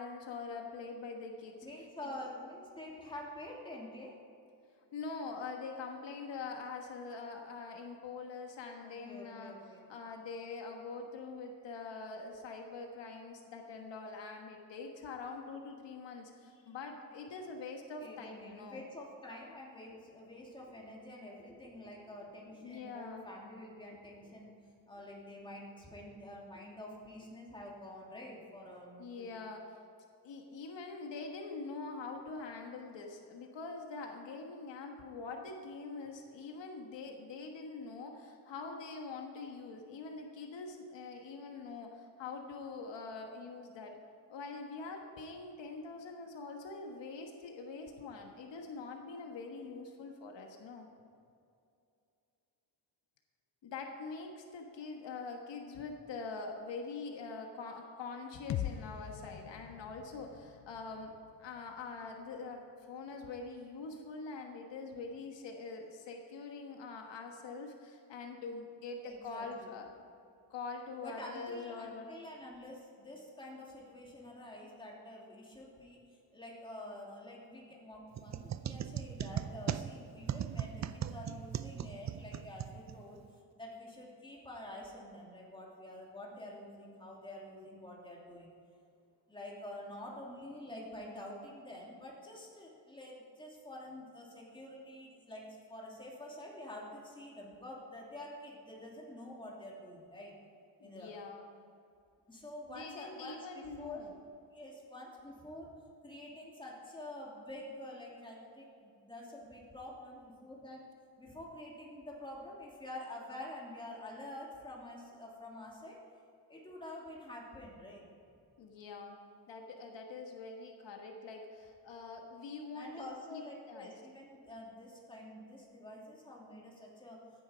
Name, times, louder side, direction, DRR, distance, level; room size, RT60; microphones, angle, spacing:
voice 1, 0.0-1.7 4.9-9.6 9.9-18.8 22.4-23.3 29.0-29.8 30.2-44.0 44.3-50.9 53.6-61.1 61.4-69.9 70.5-72.1 100.8-101.5 102.7-104.1 118.6-119.2 119.5-123.4 123.7-123.9, left 4 dB, 85° left, 3 dB, 1.5 m, -44 dB
voice 2, 1.6-4.2 8.8-9.9 18.0-24.5 24.9-29.4 69.0-69.8 71.0-76.0 76.3-83.2 83.5-88.5 89.3-100.3 100.8-101.1 102.3-104.1 104.5-105.7 106.0-110.8 111.2-116.0 116.5-118.0 122.7-127.2, left 1 dB, 10° left, -3 dB, 2.8 m, -48 dB
sound 1, 58.5-62.4, left 11 dB, 55° left, 0.5 m, -43 dB
sound 2, 78.1-83.3, right 9 dB, 40° right, 0.5 m, -39 dB
15.0 x 9.9 x 5.1 m, 2.5 s
wide cardioid pair, 130°, 42 cm